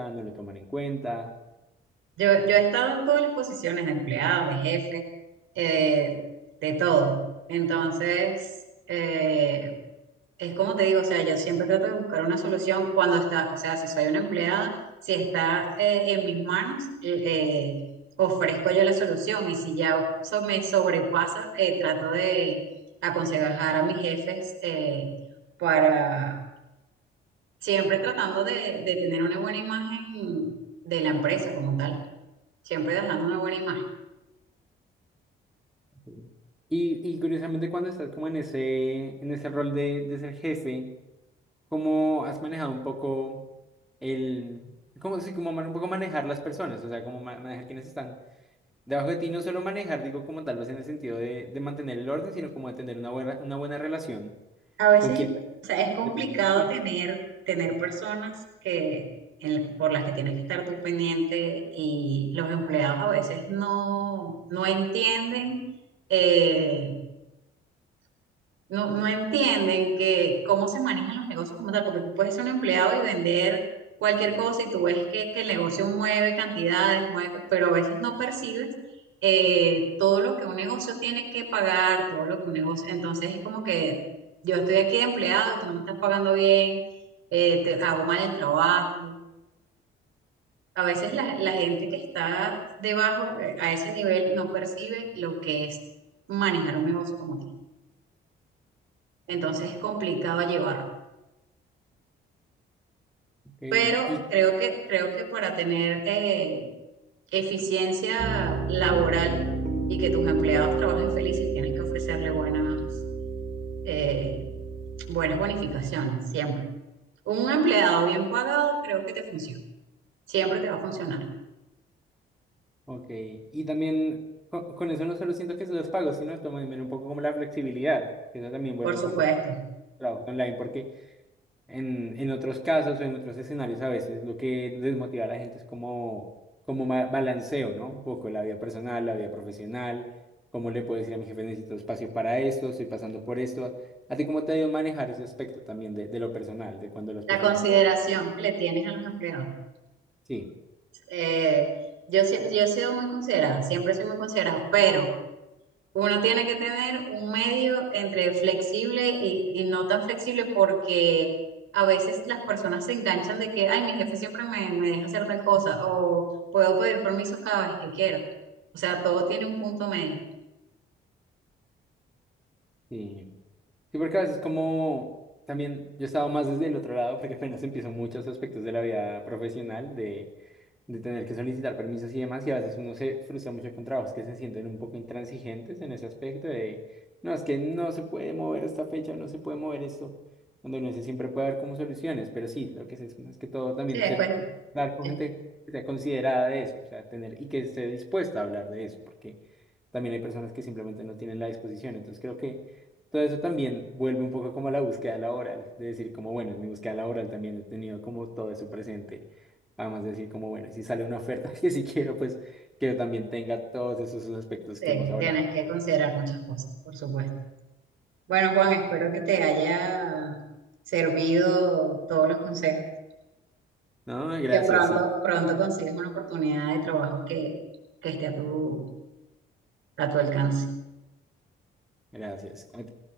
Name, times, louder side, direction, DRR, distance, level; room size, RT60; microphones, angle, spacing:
voice 1, 0.0-1.3 36.1-36.3 36.7-40.9 41.7-43.4 44.0-48.1 48.9-54.3 55.0-55.3 56.0-56.7 103.6-104.2 122.9-124.2 124.5-129.0 130.0-130.9 131.7-136.3 136.7-140.1 140.5-143.7 144.1-147.6 150.3-150.5 172.9-173.3 173.9-175.1 175.5-180.3 180.9-186.8 187.2-190.1 190.6-194.2 194.7-195.4 195.7-198.9 199.2-199.3 199.9-202.6 203.1-209.2 209.8-212.5 212.8-215.3 224.1-225.0 232.1-232.9, right 1 dB, ahead, 0 dB, 3.3 m, -31 dB
voice 2, 2.2-5.0 5.6-6.2 6.6-8.5 8.9-9.7 10.4-14.8 15.0-17.9 18.2-22.6 23.0-25.1 25.6-26.4 27.6-30.5 30.8-32.0 32.7-33.8 54.8-55.3 55.7-57.2 57.5-58.3 58.6-59.1 59.4-65.6 66.1-67.0 68.7-73.6 74.0-78.8 79.2-84.2 84.4-86.8 87.3-89.1 90.8-95.8 96.3-97.5 99.3-100.9 103.7-106.7 107.3-109.4 109.9-112.9 113.8-114.4 115.1-116.7 117.3-119.6 120.3-121.3 128.8-129.7 147.3-149.5 151.1-151.7 152.1-155.1 155.9-161.3 161.7-166.3 166.5-168.2 168.7-170.2 193.9-194.4 214.8-217.4 218.3-220.4 220.9-222.8 224.5-227.5 228.0-228.9 230.0-230.7, right 7 dB, 80° right, 3 dB, 4.8 m, -25 dB
Piano, 108.2-115.7, right 4 dB, 40° right, 5.9 m, -30 dB
21.0 x 17.5 x 7.1 m, 0.97 s
cardioid pair, 90°, 20 cm